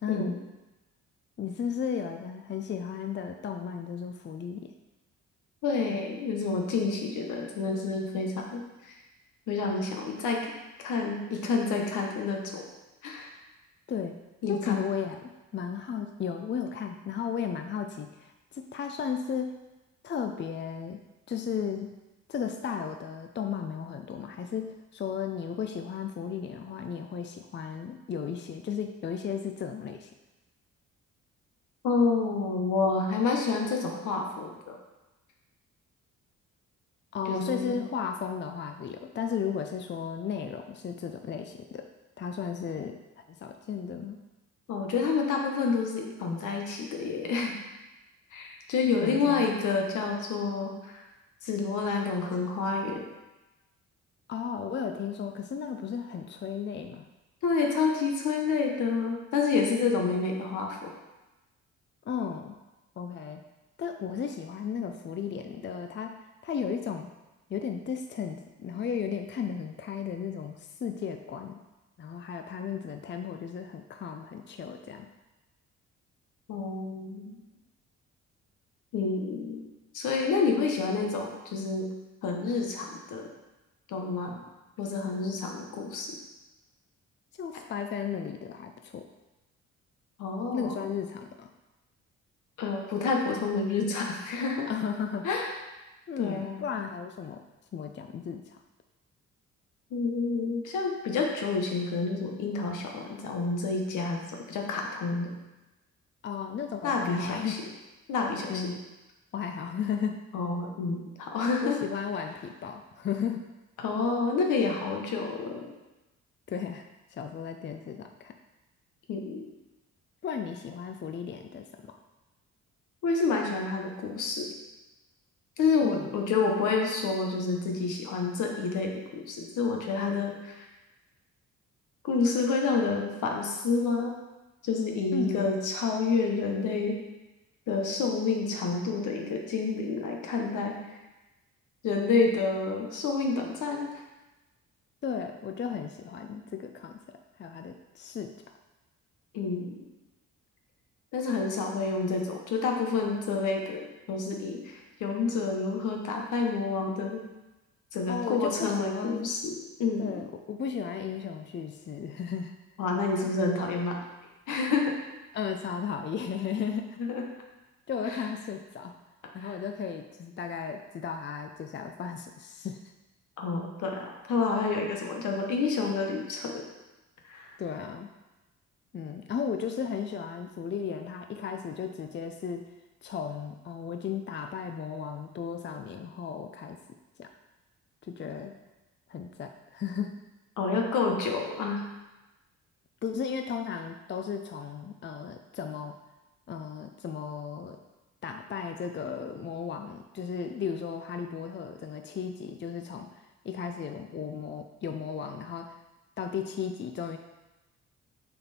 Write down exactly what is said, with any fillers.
那你是不是有一个很喜欢的动漫，就是《芙莉莲》？对，就是我近期觉得真的是非常非常想再看一看再看的那种。对，就其实我也蛮好，有我有看，然后我也蛮好奇，这它算是特别，就是这个 style 的动漫没有很多吗？还是说你如果喜欢芙莉莲的话，你也会喜欢有一些，就是有一些是这种类型？哦，我还蛮喜欢这种画风的，就哦，所以是是画风的话是有，但是如果是说内容是这种类型的，它算是很少见的吗？哦，我觉得他们大部分都是绑在一起的耶。就有另外一怎么说？个叫做《紫罗兰永恒花园》，哦，我有听说，可是那个不是很催泪吗？对，超级催泪的，但是也是这种美美的画风。嗯，OK，但我是喜欢那个芙莉莲的，它它有一种有点 distant，然后又有点看得很开的那种世界观，然后还有它那整个 tempo 就是很 calm 很 chill 这样。哦，嗯，所以那你会喜欢那种就是很日常的动漫，或者很日常的故事？像 Spy Family 的还不错，那个算哦，日常的吗？呃，不太普通的日常。对嗯，不啊，然还有什么什么讲日常？嗯，像比较久以前可能就是什么樱桃小丸子啊，我们这一家这种比较卡通的，哦，那种我蜡笔还好哎，小新，蜡笔小新。嗯，我还好，哦，嗯，好。我喜欢顽皮豹。哦，那个也好久了。对，小时候在电视上看。嗯，不然你喜欢芙莉莲的什么？我也是蛮喜欢他的故事，但是我我觉得我不会说就是自己喜欢这一类的故事，只是我觉得他的故事会让人反思吗？就是以一个嗯，超越人类的寿命长度的一个精灵来看待人类的寿命短暂。对，我就很喜欢这个 concept，还有它的视角。嗯，但是很少会用这种，就大部分这类的都是以勇者如何打败魔王的整个哦，我就不过程为故喜欢，事。对，嗯，我我不喜欢英雄叙事。哇，那你是不是很讨厌漫威？嗯，超讨厌。就我会看他睡着，然后我就可以就是大概知道他接下来会发生什么事。哦，对啊，他们好像有一个什么叫做《英雄的旅程》。对啊，嗯，然后我就是很喜欢福利莲，他一开始就直接是从哦我已经打败魔王多少年后开始讲，就觉得很赞。哦，要够久啊。不是因为通常都是从呃怎么呃怎么打败这个魔王，就是例如说哈利波特整个七集就是从一开始有魔有魔王，然后到第七集终于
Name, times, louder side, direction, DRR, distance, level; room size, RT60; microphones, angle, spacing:
voice 1, 0.0-0.4 1.4-4.7 13.9-14.2 14.5-19.6 20.0-21.0 21.3-21.9 22.3-30.1 37.1-41.9 42.2-43.0 43.3-44.2 49.0-49.4 54.3-57.1 62.1-62.6 63.0-63.4 63.8-66.1 66.4-67.1 67.5-71.6 72.0-75.1 87.4-89.1 90.5-91.5 94.7-95.3 96.1-97.4 97.7-98.6 106.2-107.6 108.5-108.8 109.3-110.2 111.6-113.5 116.5-116.9 117.1-118.3 120.2-122.0 125.8-126.1 135.1-135.6 145.0-147.0 147.4-148.3 158.1-159.3 160.0-162.5 165.3-167.0 167.9-169.0 169.3-172.8 177.6-178.1 178.9-182.7 183.0-186.8 187.2-187.3 188.0-188.5 189.1-190.1 193.0-196.0 196.5-197.8 198.2-205.7 206.2-207.2, left 7 dB, 40° left, 6 dB, 0.5 m, -35 dB
voice 2, 5.6-8.9 9.5-10.5 10.8-12.6 13.0-13.3 14.4-14.8 31.8-34.8 37.2-37.8 44.7-47.5 48.3-51.0 51.4-53.0 57.4-60.9 76.5-77.4 78.9-79.6 79.9-81.9 82.2-83.3 83.9-84.4 84.8-86.2 90.2-90.8 92.6-94.7 95.2-95.5 96.2-96.6 99.9-105.3 106.8-107.6 108.1-108.6 110.3-111.8 113.8-115.7 119.1-119.5 123.0-124.5 125.6-130.7 132.0-134.2 134.6-137.0 137.7-140.8 141.8-143.9 149.3-149.7 151.1-157.2 157.9-160.1 162.8-164.0 164.5-165.0 167.0-167.2 169.4-169.5 173.4-176.6 177.3-177.5 190.6-191.8, left 4 dB, 80° left, 2 dB, 1.2 m, -29 dB
6.5 x 4.4 x 4.3 m, 1.0 s
cardioid pair, 90°, 30 cm